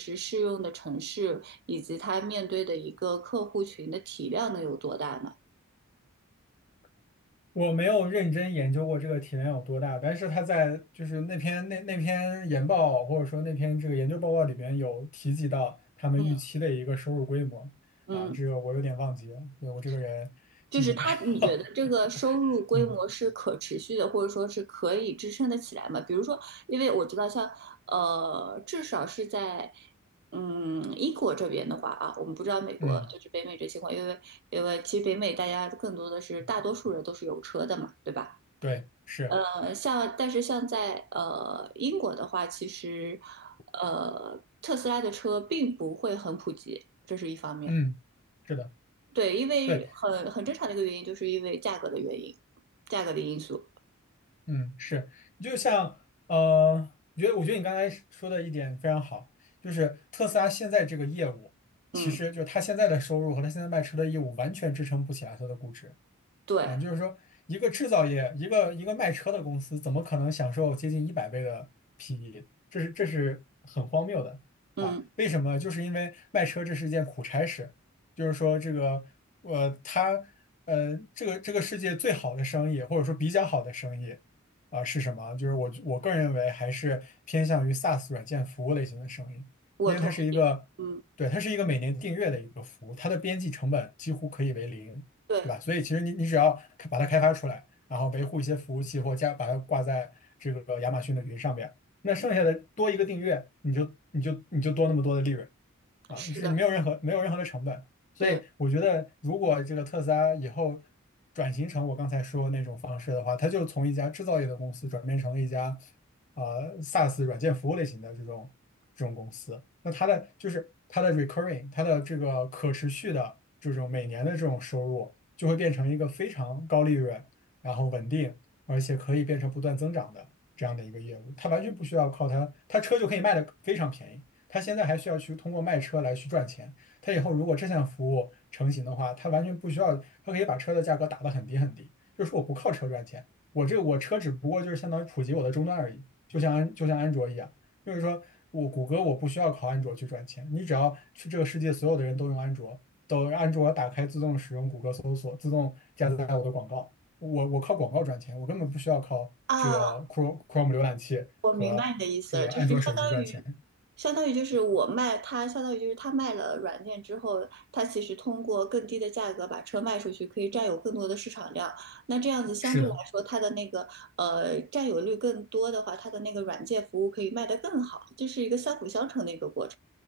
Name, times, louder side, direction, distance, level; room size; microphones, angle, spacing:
voice 1, 0.0-5.3 16.2-16.3 18.1-18.4 19.9-20.0 20.7-29.8 30.3-38.4 39.3-46.8 47.1-47.7 49.1-52.3 52.9-53.7 61.9-62.2 66.5-66.8 74.8-75.1 89.8-90.2 90.8-91.0 95.3-95.5 106.1-106.6 108.2-108.4 159.5-160.0 161.4-163.4 164.0-179.8, right 5 dB, 50° right, 0.5 m, -31 dB
voice 2, 7.5-17.7 18.1-20.3 20.7-21.5 22.7-22.9 32.8-33.1 38.6-39.3 47.7-48.0 48.5-48.7 49.7-49.8 54.5-56.0 56.3-56.9 57.2-59.2 59.6-61.5 61.9-65.9 66.7-67.2 67.5-71.7 72.0-72.4 72.7-74.4 74.8-74.9 75.2-77.7 78.2-79.1 79.4-80.3 80.7-84.2 84.7-89.5 89.9-90.6 91.2-95.0 95.4-97.6 97.9-100.1 100.4-101.7 102.0-105.5 106.1-107.8 108.2-110.8 111.4-115.8 116.4-118.5 119.0-123.3 123.6-125.1 125.4-127.3 127.6-128.4 128.7-130.3 130.6-134.2 134.5-136.7 137.0-141.9 142.2-143.2 143.5-147.5 147.9-148.3 148.5-152.8 153.1-156.9 157.2-159.3 159.6-161.3 161.6-161.8 162.3-163.3 172.6-173.0, left 3 dB, 35° left, 0.7 m, -29 dB
3.5 x 2.2 x 4.2 m
head